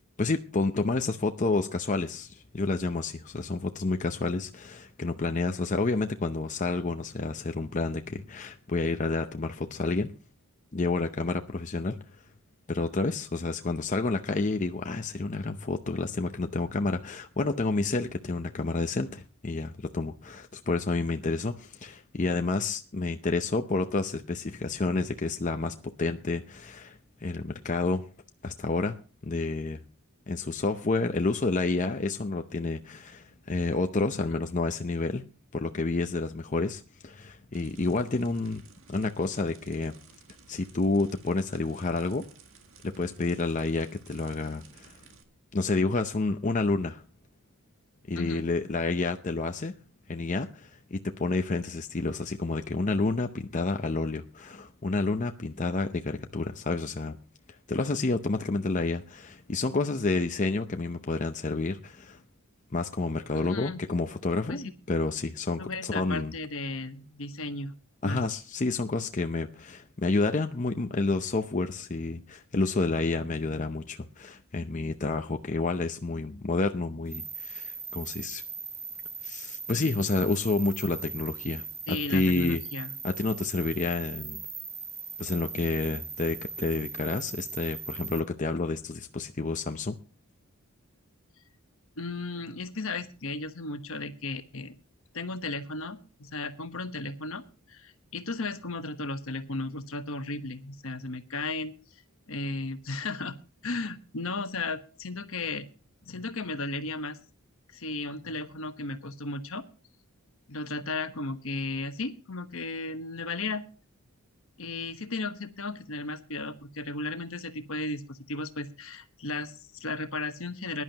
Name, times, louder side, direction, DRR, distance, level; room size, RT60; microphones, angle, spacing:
voice 1, 0.2-10.1 10.7-12.0 12.7-28.0 28.4-29.0 29.2-29.8 30.3-35.3 35.5-38.6 38.9-39.9 40.5-42.3 42.8-45.0 45.5-47.0 48.1-49.7 50.1-57.2 57.7-62.2 62.7-66.3 68.0-78.4 79.2-82.6 83.0-84.4 85.2-90.0, left 3 dB, 35° left, 6 dB, 0.6 m, -29 dB
sound 1, 37.5-45.2, right 5 dB, 65° right, 1.9 m, -56 dB
voice 2, 48.1-48.4 63.3-63.8 64.5-64.7 65.6-67.7 68.0-68.2 81.9-82.9 92.0-94.8 95.1-101.7 102.3-103.4 103.6-105.7 106.0-107.2 107.7-109.7 110.5-113.6 114.6-120.8, left 3 dB, 65° left, 9 dB, 1.2 m, -35 dB
sound 2, 77.1-88.2, right 4 dB, 10° right, 0.9 m, -39 dB
20.5 x 11.0 x 2.9 m, 0.35 s
head